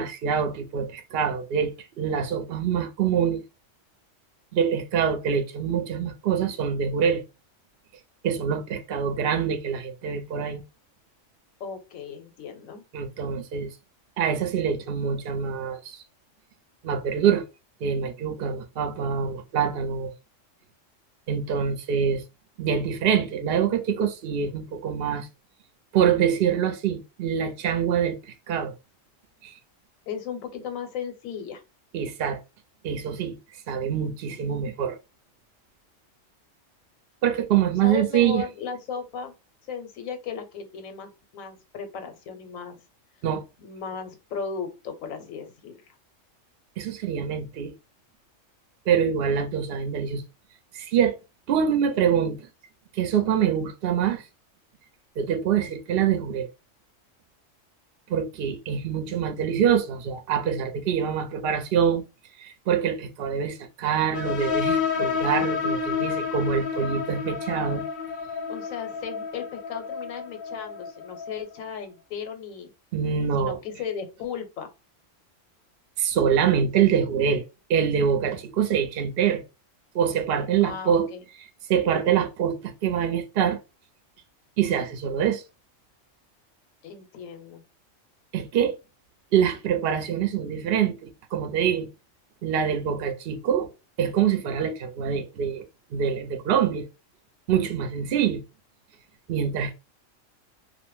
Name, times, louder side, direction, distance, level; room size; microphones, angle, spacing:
voice 1, 0.0-3.4 4.5-7.2 8.2-10.6 12.9-13.7 14.2-16.0 16.8-17.4 17.8-20.1 21.3-22.2 22.6-25.3 25.9-28.2 28.5-28.7 29.4-29.5 31.9-32.4 32.8-33.4 33.7-35.0 37.2-38.4 43.2-43.4 46.8-47.7 48.9-50.2 50.7-51.2 51.5-52.4 52.9-54.2 55.2-56.5 58.1-62.0 62.4-67.8 72.9-73.6 76.0-77.4 77.7-79.4 79.9-81.1 81.7-83.6 84.6-85.4 88.3-88.7 89.3-91.9 92.4-93.7 94.0-95.6 95.9-96.9 97.5-98.4 99.3-99.7, right 8 dB, 60° right, 0.7 m, -25 dB
voice 2, 11.6-12.8 30.1-31.6 37.8-39.4 39.7-42.8 43.6-45.9 68.5-72.7 73.4-74.7 80.6-81.2 86.8-87.6, left 6 dB, 90° left, 1.1 m, -36 dB
sound 1, 64.1-71.4, left 6 dB, 55° left, 0.7 m, -29 dB
2.4 x 2.1 x 3.0 m
omnidirectional pair, 1.3 m